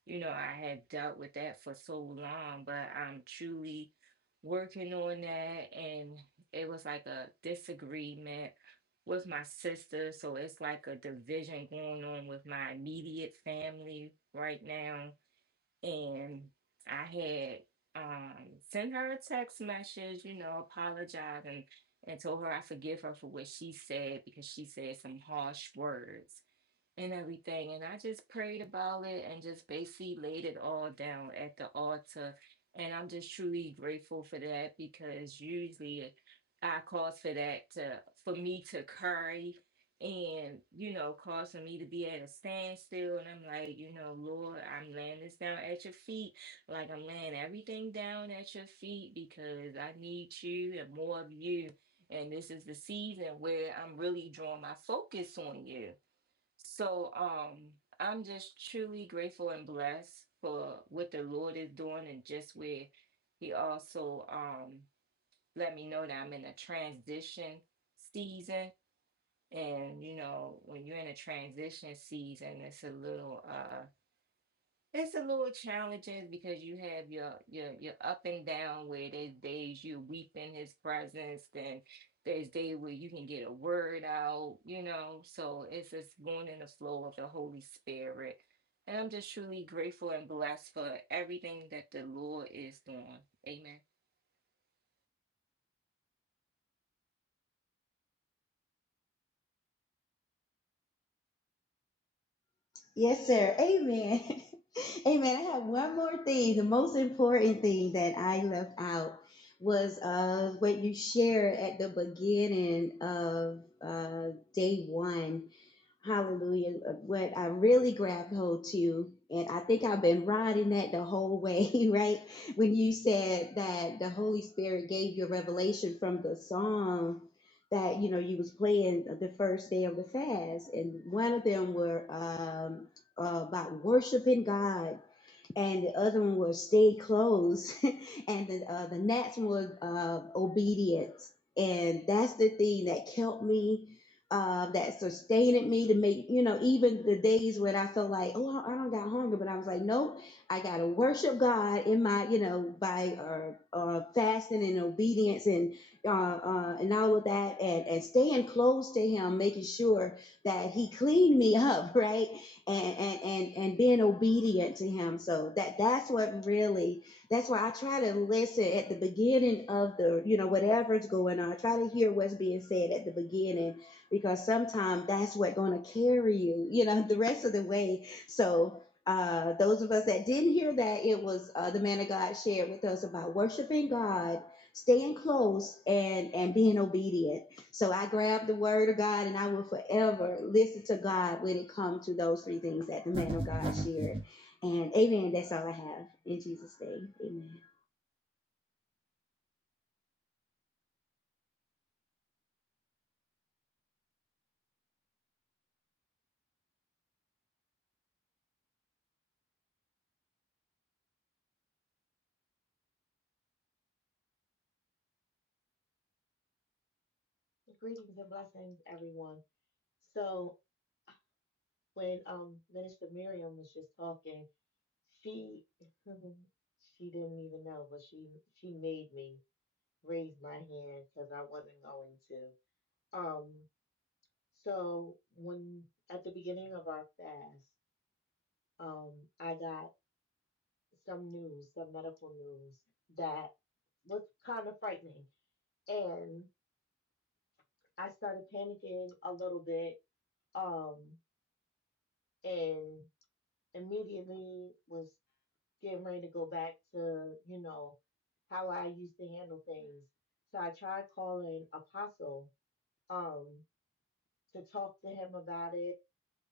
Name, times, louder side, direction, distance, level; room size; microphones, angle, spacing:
voice 1, 0.1-3.9 4.4-6.2 6.5-8.7 9.1-15.1 15.8-16.5 16.9-17.6 17.9-26.2 27.0-39.6 40.0-51.7 52.1-56.0 56.6-62.9 63.4-64.8 65.6-67.6 68.1-68.7 69.5-73.9 74.9-88.4 88.9-93.8, right 3 dB, 55° right, 0.7 m, -41 dB
voice 2, 103.0-132.9 133.2-141.3 141.6-197.7, left 2 dB, 20° left, 0.3 m, -30 dB
sound 1, 193.1-194.3, right 2 dB, 30° right, 1.2 m, -35 dB
voice 3, 217.8-219.4 220.2-220.5 222.0-224.4 225.2-225.6 226.1-226.5 227.0-229.4 230.0-232.5 233.1-233.6 234.6-237.6 238.8-239.9 241.1-242.7 243.1-243.5 244.0-245.2 245.9-246.5 248.0-249.9 250.5-251.2 252.4-253.1 253.7-255.1 255.8-257.9 258.5-260.0 260.5-262.5 263.1-263.6 264.5-265.9, left 2 dB, 60° left, 1.8 m, -42 dB
5.1 x 2.4 x 3.6 m
head